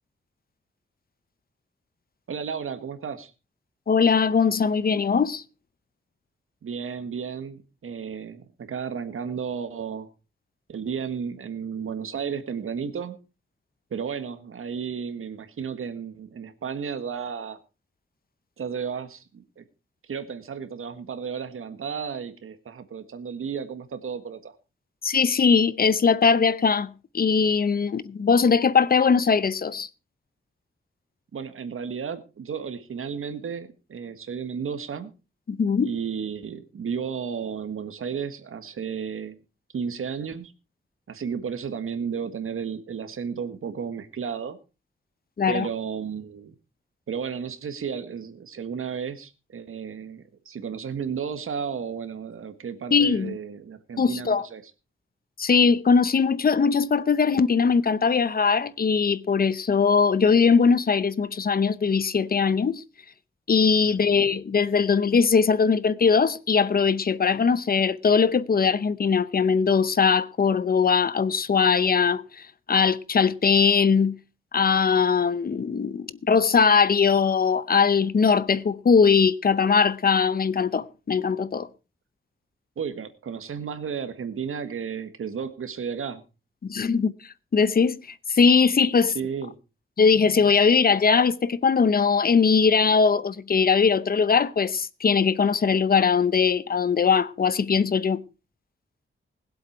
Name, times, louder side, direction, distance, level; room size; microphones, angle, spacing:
voice 1, 2.3-3.3 6.6-10.1 10.7-13.2 13.9-17.6 18.6-19.6 20.1-24.5 31.3-35.1 35.8-39.4 39.7-40.5 41.1-44.6 45.5-46.5 47.1-54.6 64.0-64.2 82.8-86.2 89.0-89.5, right 6 dB, 85° right, 1.6 m, -33 dB
voice 2, 3.9-5.4 25.0-29.9 35.5-35.9 45.4-45.7 52.9-53.3 54.0-54.4 55.4-62.8 63.5-72.2 72.7-74.2 74.5-81.7 86.6-87.1 87.5-88.0 88.3-89.2 90.0-98.2, left 5 dB, 45° left, 0.7 m, -20 dB
20.5 x 7.9 x 4.4 m
wide cardioid pair, 155°, 21 cm